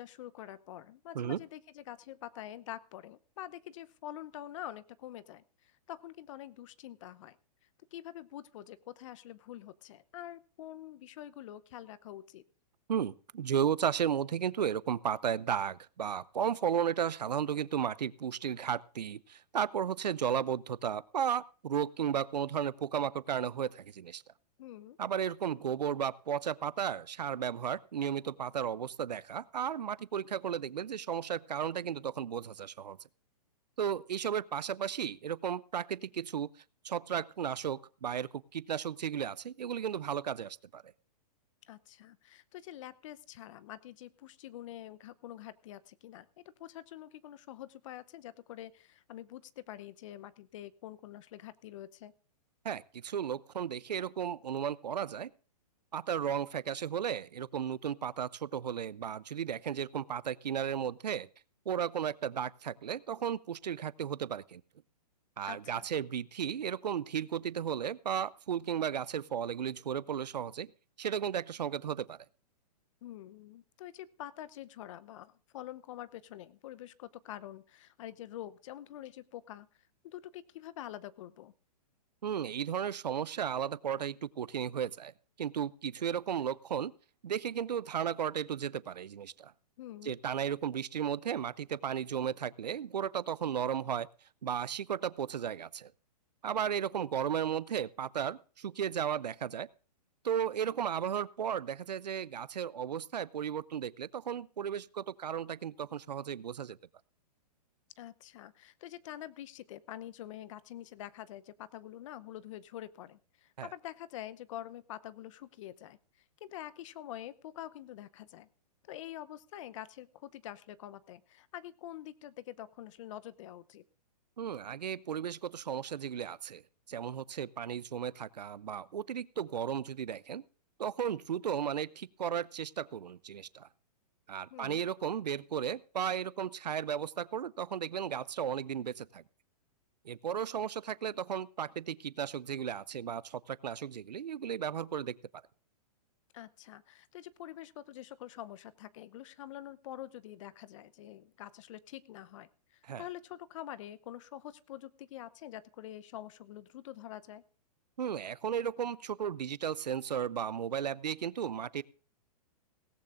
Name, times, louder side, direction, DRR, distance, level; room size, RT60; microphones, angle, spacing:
voice 1, 0.0-7.4 7.9-12.4 24.6-25.0 41.7-52.1 65.5-65.9 73.0-79.7 80.0-81.5 89.8-90.1 108.0-116.0 116.4-118.5 118.8-123.8 134.5-134.8 146.3-157.4, left 13 dB, 50° left, 17 dB, 0.8 m, -46 dB
voice 2, 12.9-24.2 25.0-33.0 33.8-36.5 36.8-40.8 52.6-55.3 55.9-61.3 61.7-64.6 65.4-70.7 71.0-72.2 82.2-85.1 85.4-86.9 87.2-89.5 90.0-94.1 94.4-95.9 96.4-99.7 100.2-106.8 113.6-113.7 124.4-126.6 126.9-130.4 130.8-133.7 134.3-139.2 140.1-145.2 152.9-153.0 158.0-161.8, right 8 dB, 90° right, 21 dB, 0.6 m, -34 dB
17.5 x 16.0 x 2.6 m, 0.38 s
hypercardioid pair, 135°, 21 cm